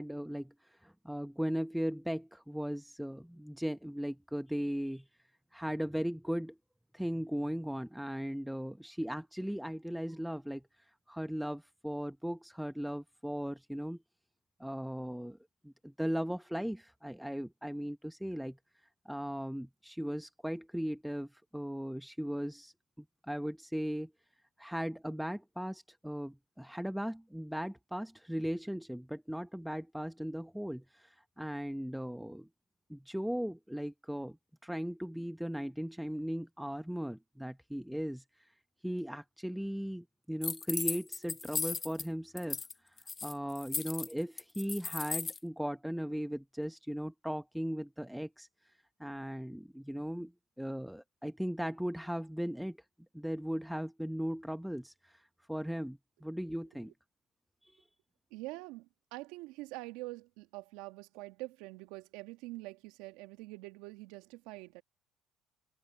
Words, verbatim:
uh, like uh, Guinevere Beck was uh, gen- like uh, they had a very good thing going on, and uh, she actually idealized love, like her love for books, her love for you know uh, the love of life. I I, I mean to say, like um, she was quite creative. Uh, she was, I would say, had a bad past. Uh, had a bad bad past relationship, but not a bad past in the whole. And uh, Joe, like uh, trying to be the knight in shining armor that he is, he actually you know creates a trouble for himself. Uh, you know, if he had gotten away with just you know talking with the ex, and you know, uh, I think that would have been it. There would have been no troubles for him. What do you think? Yeah, I think his idea was, of love was quite different because everything, like you said, everything he did was he justified that.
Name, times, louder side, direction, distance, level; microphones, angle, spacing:
voice 1, 0.0-5.0 5.5-6.6 6.9-14.0 14.6-15.4 15.6-18.6 19.0-24.1 24.6-32.5 32.9-34.4 34.6-38.5 38.8-48.7 49.0-50.3 50.6-52.8 53.1-56.9 57.6-57.7, equal, ahead, 0.9 m, -38 dB
sound 1, 40.4-42.1 42.4-42.7 43.0-45.4, left 4 dB, 30° left, 0.4 m, -36 dB
voice 2, 58.3-64.8, right 21 dB, 80° right, 1.7 m, -45 dB
supercardioid pair, 75°, 0 cm